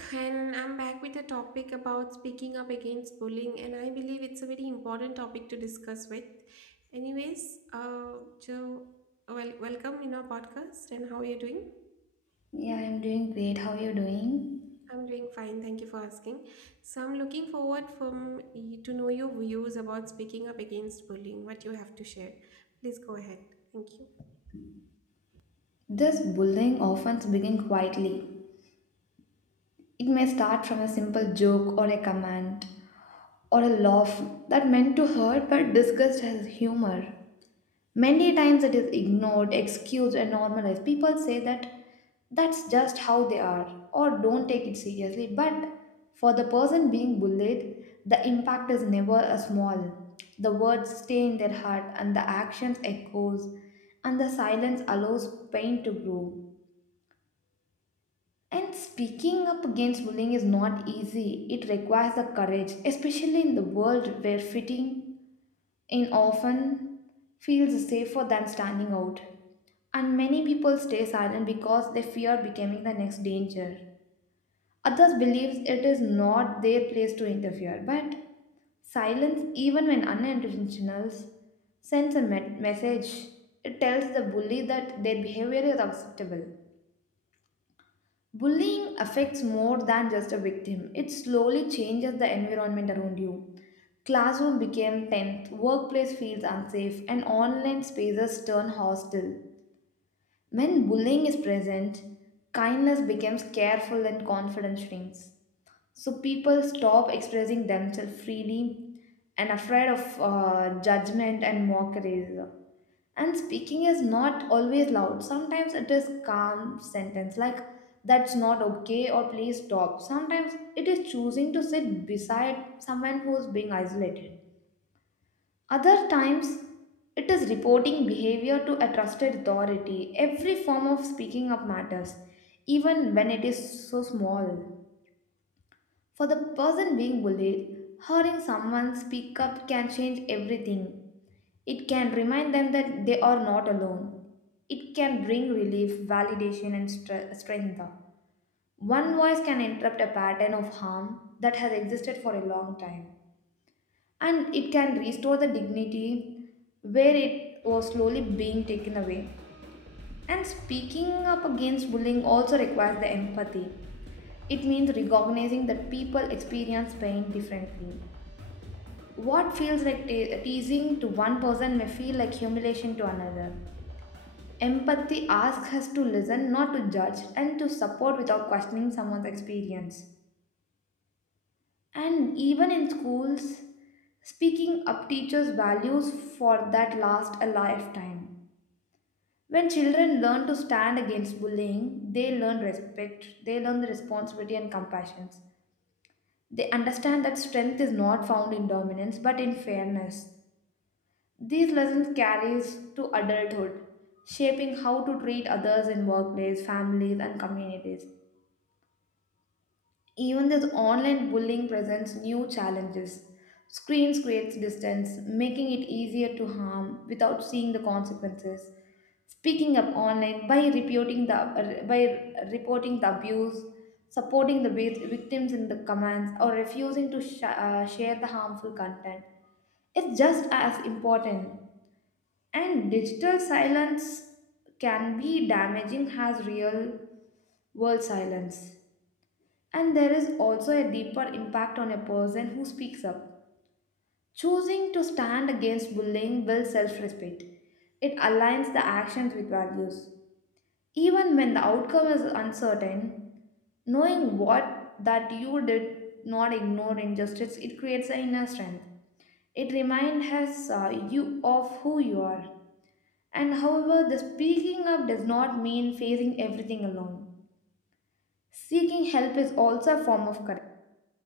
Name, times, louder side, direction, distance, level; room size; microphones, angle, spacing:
voice 1, 0.0-8.9 9.3-11.8 14.9-23.4 23.7-24.0, right 3 dB, 75° right, 0.5 m, -37 dB
voice 2, 12.5-14.7 24.5-24.8 25.9-28.5 30.0-33.3 33.5-37.2 38.0-41.8 42.3-45.8 46.2-50.0 50.4-53.6 54.0-56.5 58.5-65.2 65.9-67.0 67.4-69.4 69.9-73.8 74.8-78.3 78.9-81.3 81.9-83.4 83.6-86.5 88.3-93.5 94.1-99.4 100.5-102.2 102.5-105.1 106.0-109.0 109.4-112.6 113.2-117.7 118.0-124.4 125.7-126.7 127.2-132.2 132.7-134.8 136.2-141.0 141.7-144.3 144.7-147.9 148.8-153.1 154.2-156.5 156.8-159.4 160.3-163.8 164.5-168.0 169.2-173.6 174.6-180.0 181.9-183.7 184.4-188.3 189.5-195.3 196.5-200.3 201.4-203.9 204.3-208.0 210.2-213.2 213.7-218.7 219.4-223.6 224.2-229.2 230.0-231.6 232.5-234.2 234.8-237.0 237.7-238.7 239.7-243.4 244.4-247.5 248.0-250.1 251.0-253.3 253.9-258.9 259.6-262.6 263.3-267.3 268.7-270.6, left 4 dB, 35° left, 0.4 m, -27 dB
sound 1, 157.6-175.3, equal, 55° right, 1.4 m, -45 dB
8.4 x 3.7 x 5.8 m
head